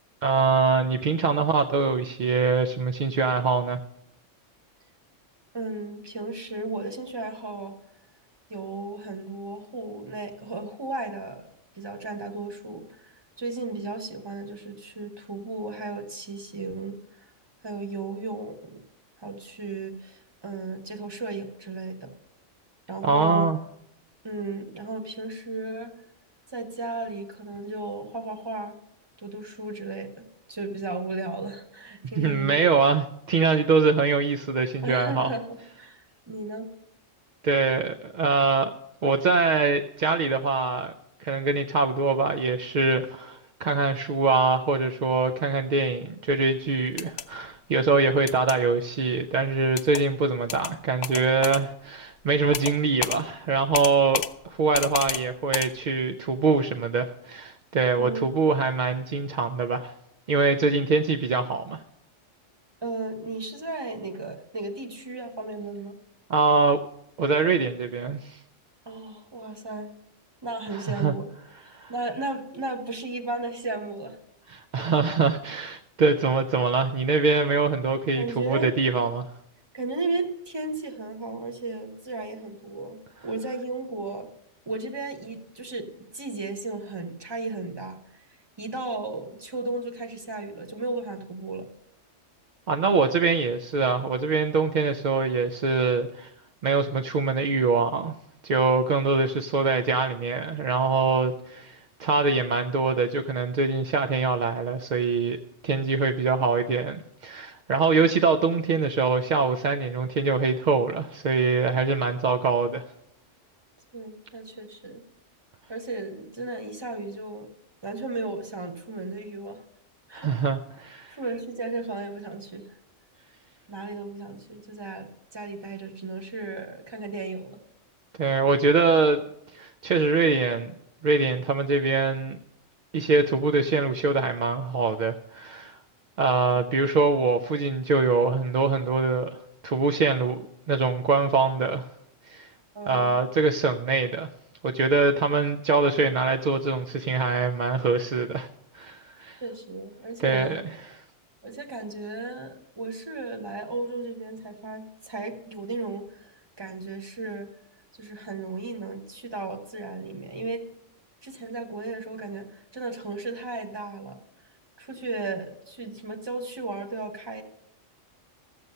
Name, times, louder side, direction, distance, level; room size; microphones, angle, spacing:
voice 1, 0.2-3.8 23.0-23.6 32.2-35.3 37.4-38.7 39.0-40.9 41.2-59.9 60.3-61.8 66.3-66.8 67.2-68.4 70.7-71.1 71.8-71.9 74.5-79.3 92.7-96.3 96.6-98.2 98.4-105.4 105.6-112.8 120.1-121.2 128.2-129.2 129.5-130.7 131.0-132.4 132.9-135.8 136.2-139.4 139.6-141.9 142.3-142.5 142.9-144.3 144.6-148.5 148.7-149.4 150.2-150.6, right 4 dB, 60° right, 0.5 m, -24 dB
voice 2, 5.5-7.8 8.5-11.5 11.7-17.3 17.6-18.8 19.2-22.1 22.9-23.5 24.2-25.9 26.5-28.8 29.2-32.6 34.8-36.7 58.0-58.3 62.8-66.0 68.9-69.9 70.4-71.3 71.6-74.2 78.1-78.7 79.7-84.3 84.7-85.9 86.1-88.2 88.6-91.7 113.9-115.0 115.7-117.5 117.8-119.6 120.1-120.3 121.1-122.8 123.7-127.6 142.7-143.2 149.4-150.6 151.4-157.5 158.0-160.7 161.2-164.2 164.8-167.4, right 3 dB, 20° right, 1.0 m, -34 dB
sound 1, 46.9-47.2 48.3-48.6 49.8-50.0 50.5-50.7 51.0-51.6 52.5-52.8 53.0-53.2 53.7-54.3 54.7-55.2 55.5-55.7, left 10 dB, 65° left, 0.8 m, -30 dB
13.5 x 7.7 x 5.4 m
omnidirectional pair, 1.3 m